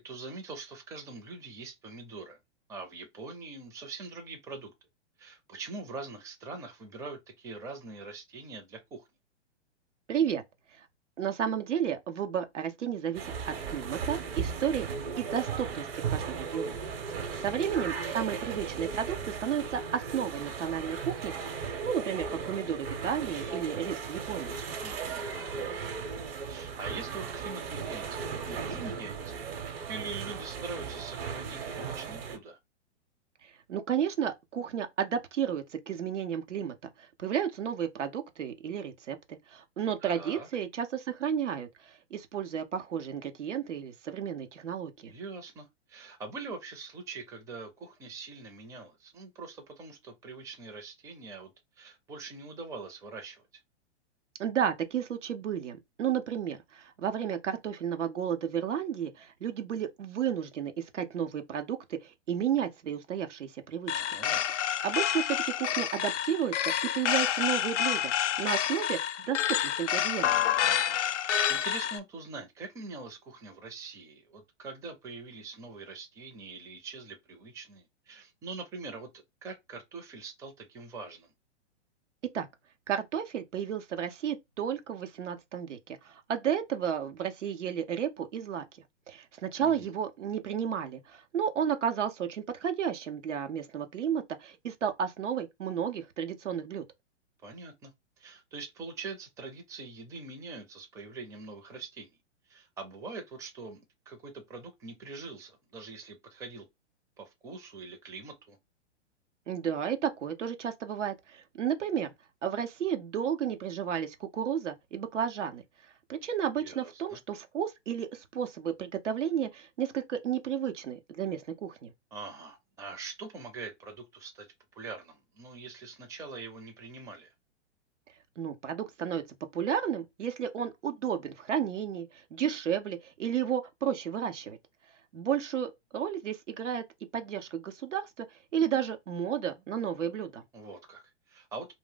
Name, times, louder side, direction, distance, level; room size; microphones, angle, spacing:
voice 1, 0.0-2.4 2.7-4.7 5.2-9.0 17.1-17.4 24.8-25.2 26.4-32.6 40.0-40.5 45.1-53.4 63.9-64.5 70.6-81.3 89.6-89.9 97.4-102.2 102.5-106.7 107.2-108.6 116.6-117.2 122.1-124.5 124.8-127.3 140.5-141.7, right 3 dB, 10° right, 0.4 m, -43 dB
voice 2, 10.1-10.4 10.8-10.9 11.2-16.8 17.4-24.6 33.7-45.1 54.4-64.2 64.8-70.3 82.3-82.5 82.9-88.7 89.1-96.8 109.5-112.1 112.4-115.6 116.1-121.9 128.4-129.2 129.5-134.6 135.1-136.8 137.1-138.3 138.5-140.4, right 8 dB, 85° right, 0.7 m, -32 dB
sound 1, 13.1-32.4, right 6 dB, 55° right, 0.9 m, -36 dB
sound 2, 63.9-72.0, left 10 dB, 75° left, 0.5 m, -28 dB
2.5 x 2.0 x 3.7 m
hypercardioid pair, 115°, 35 cm